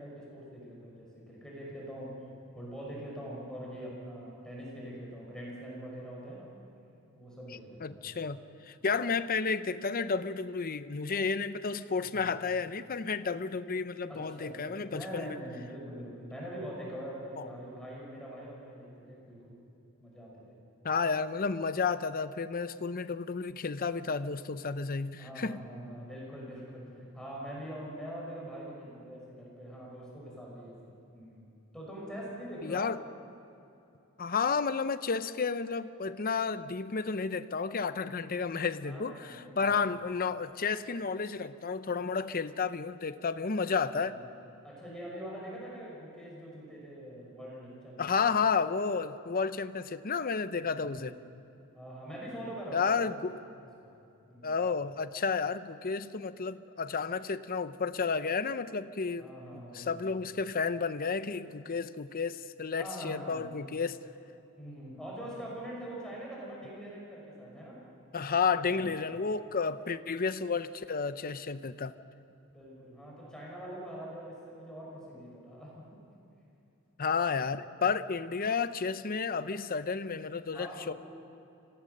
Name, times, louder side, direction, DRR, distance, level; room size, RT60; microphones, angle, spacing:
voice 1, 0.0-2.1 2.6-6.5 7.1-8.0 12.0-12.3 14.1-19.6 20.0-20.6 25.2-31.5 31.7-32.9 38.8-39.7 43.8-44.2 44.6-48.1 50.6-51.0 51.7-53.2 53.8-53.9 54.3-54.5 59.2-60.1 62.7-63.5 64.6-67.8 68.2-68.4 68.7-68.9 72.5-76.0 80.5-80.9, equal, 5° left, -4 dB, 5.4 m, -43 dB
voice 2, 7.8-8.4 8.6-15.4 17.4-17.5 20.8-25.6 32.6-33.0 34.2-44.2 48.0-51.2 52.7-53.3 54.4-59.3 59.7-64.0 68.1-71.9 77.0-80.9, left 5 dB, 40° left, 12 dB, 0.7 m, -32 dB
26.0 x 16.5 x 6.6 m, 2.8 s
head